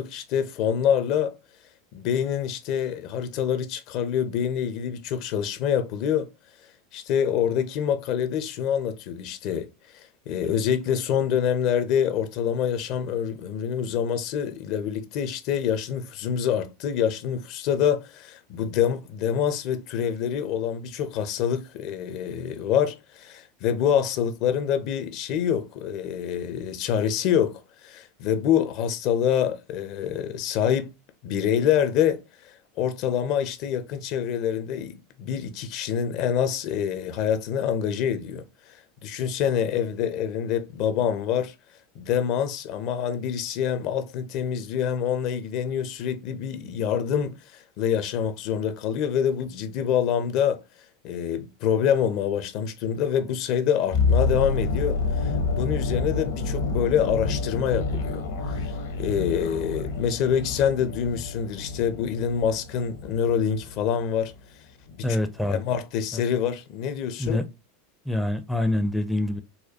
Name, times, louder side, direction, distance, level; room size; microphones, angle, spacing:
voice 1, 0.0-1.3 1.9-6.3 6.9-9.7 9.9-30.9 31.2-38.7 39.0-41.5 42.0-50.6 51.0-58.3 58.5-58.7 59.0-64.3 64.9-65.0 65.5-67.4, left 8 dB, 55° left, 0.6 m, -26 dB
sound 1, 53.9-63.9 64.2-64.4, left 3 dB, 75° left, 0.9 m, -28 dB
voice 2, 65.0-65.6 66.1-66.2 67.2-67.4 68.0-69.4, left 1 dB, 5° left, 0.5 m, -25 dB
4.1 x 2.2 x 2.7 m
hypercardioid pair, 90°, 0 cm